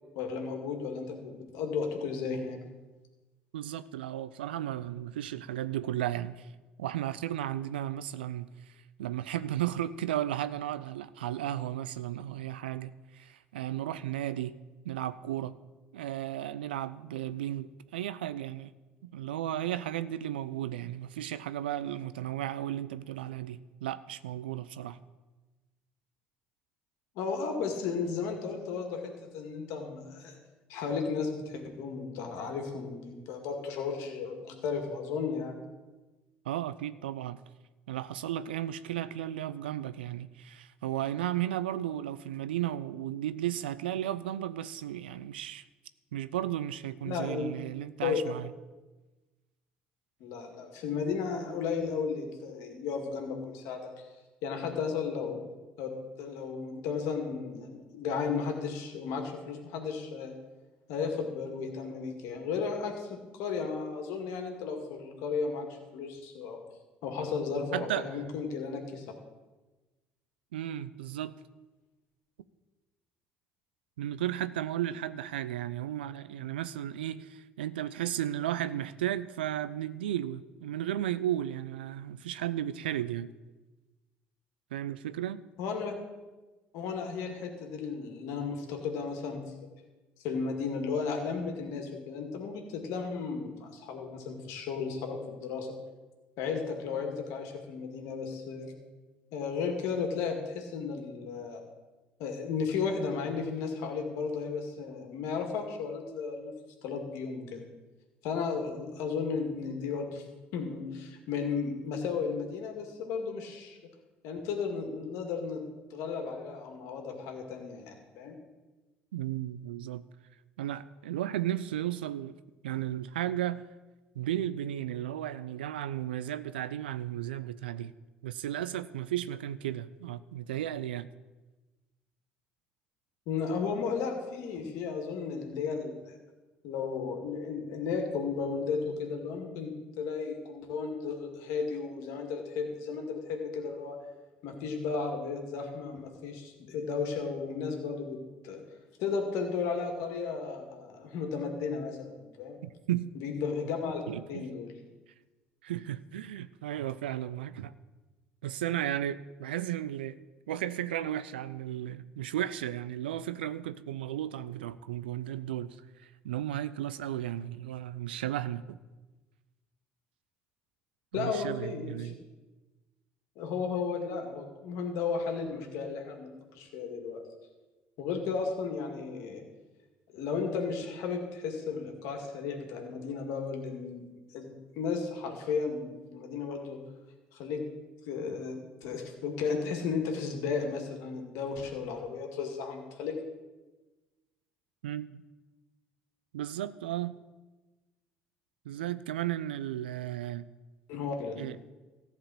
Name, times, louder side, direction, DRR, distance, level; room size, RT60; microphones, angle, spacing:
voice 1, 0.1-2.6 27.2-30.4 30.7-35.6 47.1-47.4 48.0-48.4 50.2-54.1 54.4-55.4 55.8-55.9 56.2-60.3 60.9-66.6 67.0-69.1 85.6-85.9 86.7-89.7 90.2-95.8 96.4-98.8 99.3-101.7 102.2-106.6 106.8-107.7 108.2-110.3 110.5-113.8 114.2-115.6 115.9-118.4 133.3-136.2 136.6-144.0 144.4-148.6 149.0-152.6 153.2-154.0 154.3-154.8 171.1-172.1 173.4-177.2 178.0-179.4 180.1-184.0 184.3-186.8 187.3-187.6 188.1-193.2 200.9-201.5, left 5 dB, 70° left, 3 dB, 2.0 m, -34 dB
voice 2, 3.5-6.5 6.8-8.5 9.0-14.6 14.8-15.6 15.9-18.7 19.0-25.0 36.5-37.4 37.9-45.6 46.1-48.5 67.7-68.1 70.5-71.4 74.0-83.3 84.7-85.4 119.1-120.0 120.6-122.4 122.6-123.7 124.2-127.9 128.2-131.1 152.6-153.1 154.1-154.5 155.6-157.7 158.4-160.2 160.5-165.8 166.2-168.8 171.1-172.2 194.8-195.2 196.3-197.2 198.7-200.5 201.4-201.6, right 12 dB, 85° right, 15 dB, 0.4 m, -34 dB
14.5 x 4.9 x 8.4 m, 1.2 s
hypercardioid pair, 55°, 5 cm